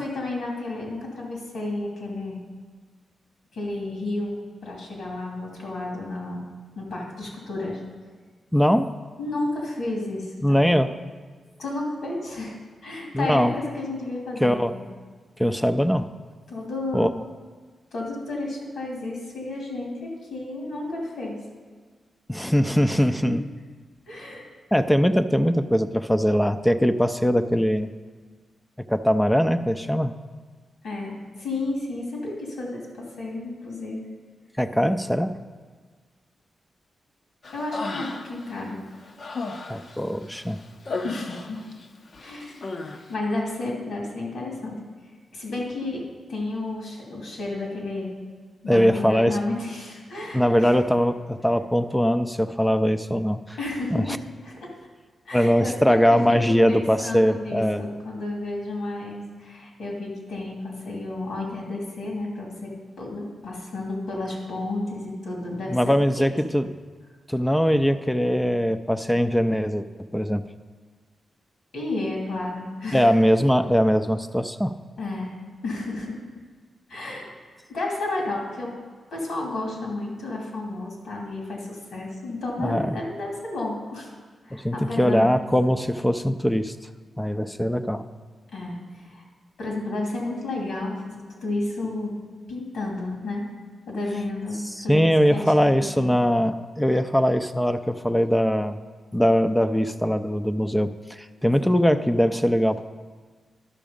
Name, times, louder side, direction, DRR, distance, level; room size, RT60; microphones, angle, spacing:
voice 1, 0.0-2.4 3.5-6.4 6.8-7.8 9.2-10.8 11.6-12.5 12.8-14.9 16.5-17.0 17.9-21.4 22.8-23.1 24.1-24.5 30.8-34.0 37.5-38.8 41.0-41.6 42.2-42.6 42.9-44.8 45.3-48.1 48.6-50.7 53.6-54.7 55.3-65.8 66.1-66.3 71.7-73.1 75.0-75.4 75.6-76.2 76.9-77.3 77.7-78.7 79.1-84.1 84.4-85.3 88.5-89.2 89.6-92.1 92.5-93.4 93.9-96.1 101.6-101.8, left 2 dB, 80° left, -2 dB, 2.7 m, -32 dB
voice 2, 8.5-8.9 10.4-10.9 13.1-13.5 14.4-14.8 15.4-16.1 16.9-17.1 22.3-23.4 24.7-27.9 28.9-30.1 34.6-35.4 39.7-40.6 48.7-49.4 50.3-53.6 53.9-54.2 55.3-57.8 65.7-66.7 67.3-69.9 70.1-70.4 72.9-74.7 82.6-83.0 84.5-86.8 87.2-88.0 94.7-98.8 99.1-102.8, equal, 10° left, 9 dB, 0.5 m, -21 dB
Human voice, 37.4-38.5 38.9-41.8 42.1-43.0, left 3 dB, 60° left, 0.8 m, -35 dB
11.5 x 6.1 x 5.1 m, 1.5 s
cardioid pair, 60°, 0 cm